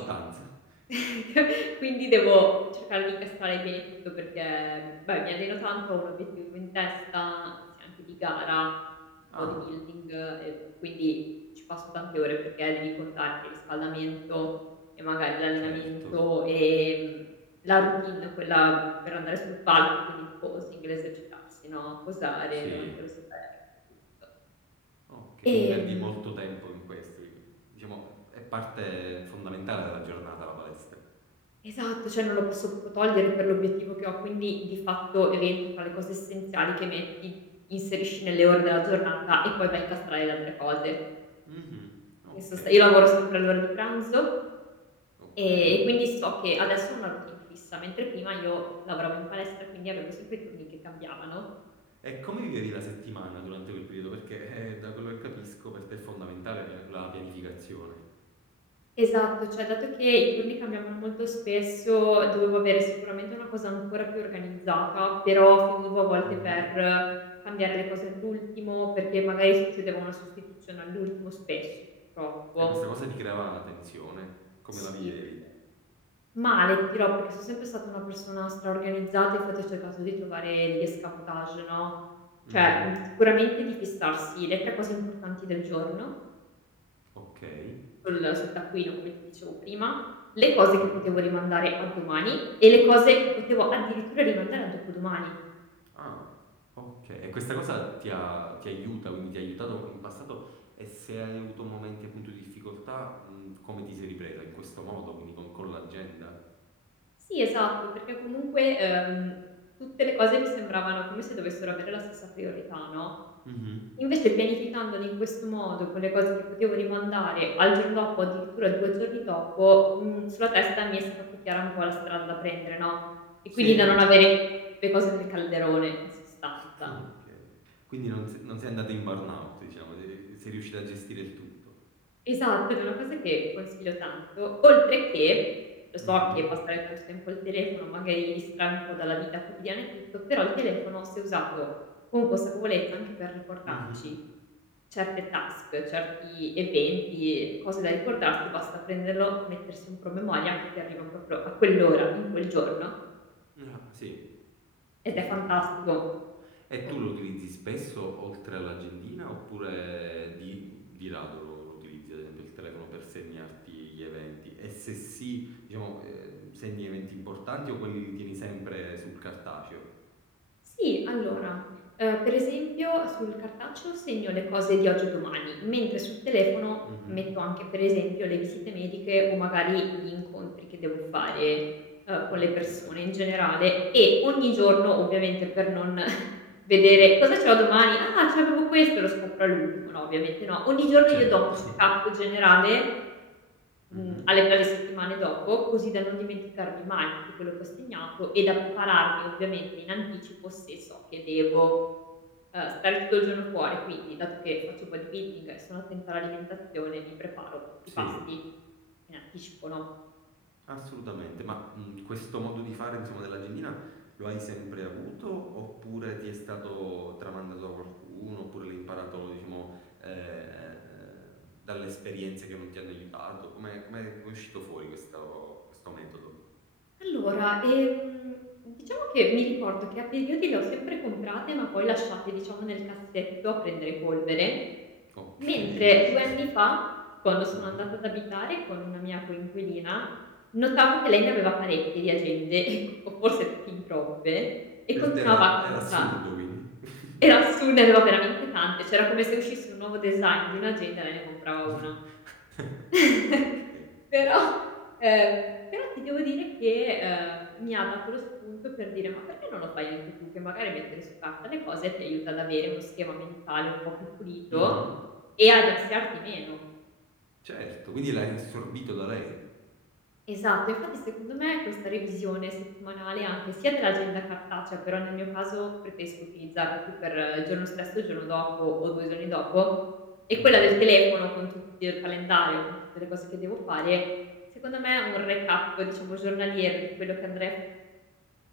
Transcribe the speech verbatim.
Tanza. Quindi devo cercare di incastrare bene tutto perché, beh, mi alleno tanto, ho un obiettivo in testa, sia anche di gara, Ah. bodybuilding e quindi ci passo tante ore perché devi contare il riscaldamento e magari Certo. l'allenamento, ehm, la routine quella per andare sul palco, quindi il posing, l'esercitarsi, no, posare, davanti Sì. allo specchio, tutto. Okay, quindi perdi Ehm molto tempo in questo, i diciamo è parte fondamentale della giornata la palestra. Esatto, cioè non lo posso proprio togliere per l'obiettivo che ho, quindi di fatto rientro tra le cose essenziali che metti, inserisci nelle ore della giornata e poi vai a incastrare le altre cose. Mh-mh, In sost io okay. lavoro sempre all'ora di pranzo e e Okay. quindi so che adesso ho una routine fissa, mentre prima io lavoravo in palestra, quindi avevo sempre i turni che cambiavano. E come vivevi la settimana durante quel periodo? Perché, eh, da quello che capisco per te è fondamentale pia la pianificazione. Esatto, cioè dato che i turni cambiavano molto spesso, dovevo avere sicuramente una cosa ancora più organizzata, però finivo a volte Mh-mh. per cambiare le cose all'ultimo, perché magari succedeva una sostituzione all'ultimo, spesso E questa purtroppo. cosa ti creava tensione? Come la Sì. vivevi? Male, ti dirò, perché son sempre stata una persona straorganizzata, infatti ho cercato di trovare degli escamotage, no, cioè, mhmm, Mh-mh. sicuramente di fissarsi le tre cose importanti del giorno Okay. sul sul taccuino, come ti dicevo prima, le cose che potevo rimandare a domani e le cose che potevo addirittura rimandare a dopodomani. Ah, okay. E questa cosa ti ha ti aiuta, quindi ti ha aiutato in passato e se hai avuto momenti appunto di difficoltà, mhmm, come ti sei ripresa? In questo modo, quindi con con l'agenda? Sì, esatto, perché comunque, ehm, tutte le cose mi sembravano come se dovessero avere la stessa priorità, no, Mh-mh. invece pianificandoli in questo modo, con le cose che potevo rimandare al giorno dopo, addirittura due giorni dopo, mhmm, sulla testa mi è stata più chiara un po' la strada da prendere, no, e quindi da non Sì. avere le cose nel calderone in sostanza. Okay. Quindi non s non sei andata in burnout diciamo, sei sei riuscita a gestire il tutto. Esatto, ed è una cosa che consiglio tanto, oltre che, lo so che Mh-mh. passare tanto tempo al telefono magari distrae un po' dalla vita quotidiana e tutto, però il telefono se usato con consapevolezza anche per ricordarci Mh-mh. certe task, certi eventi, cose da ricordarsi, basta prenderlo, mettersi un promemoria che ti arriva proprio a quell'ora, in quel giorno Ah, sì. ed è Sì. fantastico. E tu lo utilizzi spesso oltre all'agendina oppure di di rado lo lo utilizzi ad esempio il telefono per segnarti gli eventi? E se sì, diciamo, ehm, segni eventi importanti o quelli li tieni sempre sul cartaceo? Sì, allora, ehm, per esempio sul cartaceo segno le cose di oggi e domani, mentre sul telefono metto Mh-mh. anche per esempio le visite mediche o magari gli incontri che devo fare, ehm, con le Okay. persone in generale e ogni giorno ovviamente per non vedere: "Cosa c'ho domani? Ah, c'avevo questo", lo scopro all'ultimo. No, ovviamente no. Ogni giorno io do un Certo. check-up generale, mhmm, alle Mh-mh. alle settimane dopo, così da non dimenticarmi mai tutto quello che ho segnato e da prepararmi ovviamente in anticipo se so che devo, ehm, stare tutto il giorno fuori. Quindi, dato che faccio bodybuilding e sono attenta all'alimentazione, mi preparo tutti i Sì. pasti in anticipo, no? Assolutamente, ma, mhmm, questo modo di fare insomma dell'agendina lo hai sempre avuto oppure ti è stato tramandato da qualcuno, oppure l'hai imparato diciamo, ehm, dalle esperienze che non ti hanno aiutato? Come come come è uscito fuori questo questo metodo? Allora, ehm, diciamo che mi ricordo che a periodi le ho sempre comprate, ma poi lasciate diciamo nel cassetto a prendere polvere, mentre Okay. due anni fa, quando sono andata ad Mh-mh. abitare con una mia coinquilina, notavo che lei ne aveva parecchie di agende, o forse fin troppe, e Per te continuava a era era assurdo comprarne. quindi. Era assurdo, ne aveva veramente tante, cioè era come se uscisse un nuovo design di un'agenda e lei ne comprava una. Okay. Però ehm, però ti devo dire che, ehm, mi ha dato lo spunto per dire: "Ma perché non lo fai anche tu, che magari mettere su carta le cose ti aiuta ad avere uno schema mentale un po' più Mh-mh. pulito e ad ansiarti meno." Certo, quindi l'hai assorbito da lei. Esatto, infatti secondo me questa revisione settimanale anche sia dell'agenda cartacea, però nel mio caso preferisco utilizzarla più per il giorno stesso, il giorno dopo o due giorni dopo, e quella del Mh-mh. telefono con tutti il calendario, con tutte le cose che devo fare, secondo me un recap diciamo giornaliero di quello che andrei a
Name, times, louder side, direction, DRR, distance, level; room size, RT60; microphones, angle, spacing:
voice 1, 0.0-0.8 9.3-9.7 15.6-16.2 22.5-23.0 25.1-31.0 41.5-41.9 42.2-42.8 45.2-45.8 52.0-58.0 66.2-66.6 72.6-74.3 74.6-75.4 82.5-82.8 87.1-87.8 95.9-96.3 96.8-106.3 113.4-113.8 123.5-124.0 126.6-131.5 136.0-136.4 143.7-144.0 153.6-154.2 155.1-155.6 156.4-169.8 176.8-177.2 182.3-182.4 191.1-191.6 193.9-194.3 207.9-208.2 210.7-226.3 235.2-235.8 236.2-236.3 237.5-237.8 245.0-247.2 251.6-253.1 253.7-253.9 264.5-264.9 267.4-269.4 280.3-280.7, right 3 dB, 70° right, 3 dB, 0.4 m, -38 dB
voice 2, 0.9-2.5 2.7-7.5 7.8-7.9 8.2-8.7 9.4-10.5 10.8-11.2 11.7-14.5 15.0-17.2 17.6-19.4 19.7-21.1 21.6-23.5 25.5-26.1 31.6-37.3 37.7-41.0 42.3-44.3 45.4-47.4 47.7-49.5 49.7-50.1 50.5-51.4 59.0-67.0 67.4-70.2 70.7-71.6 72.2-72.7 75.0-75.1 76.4-81.9 82.5-86.1 88.0-89.1 89.4-89.9 90.4-93.2 93.5-95.3 107.3-107.7 108.1-109.3 110.0-112.0 112.4-113.1 114.0-116.3 116.6-121.0 121.5-123.0 123.5-124.3 124.8-125.9 126.4-126.9 132.3-135.4 135.9-139.8 140.3-141.7 142.1-143.8 144.0-144.2 145.0-145.4 145.7-149.6 149.9-152.9 155.0-156.0 170.8-171.6 172.0-176.8 177.1-181.6 182.1-186.3 186.7-191.5 191.8-192.8 193.9-197.1 197.4-197.5 197.8-201.8 202.5-204.6 204.9-206.5 206.7-207.6 208.0-208.1 209.1-209.8 227.0-228.4 228.6-232.8 233.1-234.6 235.4-236.8 237.2-240.1 240.5-242.8 243.2-244.5 244.9-245.5 245.9-246.0 247.2-251.9 252.9-253.5 254.1-254.5 255.0-260.0 260.3-263.9 264.2-264.8 265.4-266.6 270.3-270.8 271.2-272.5 272.8-275.7 276.0-279.7 280.3-281.5 281.8-284.0 284.6-287.6, left 1 dB, 35° left, 3 dB, 0.3 m, -26 dB
3.1 x 2.4 x 3.2 m, 1.1 s
head